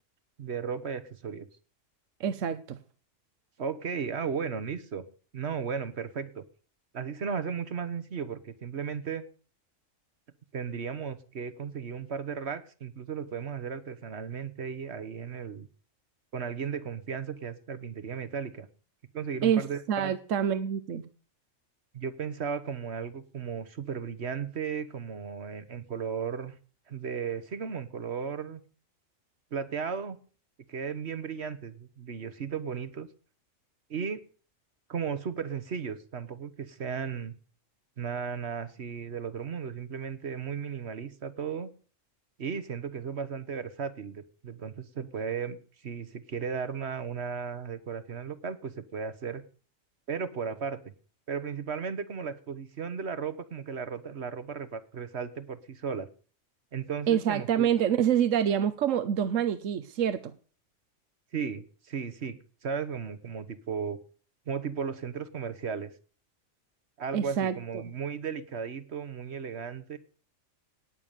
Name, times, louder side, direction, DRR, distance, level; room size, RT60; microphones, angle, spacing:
voice 1, 0.4-1.5 3.6-5.0 5.3-6.4 6.9-9.2 10.5-15.7 16.3-18.7 19.1-20.1 21.9-26.5 26.9-28.6 29.5-30.2 30.7-33.1 33.9-34.2 34.9-37.3 38.0-41.7 42.4-45.6 45.8-49.4 50.1-50.9 51.3-56.1 56.7-57.7 61.3-64.0 64.5-65.9 67.0-70.0, right 6 dB, 55° right, 12 dB, 1.5 m, -35 dB
voice 2, 2.2-2.8 19.4-21.0 57.1-60.3 67.1-67.9, right 9 dB, 75° right, 12 dB, 1.2 m, -27 dB
18.0 x 6.7 x 9.1 m, 0.42 s
omnidirectional pair, 1.3 m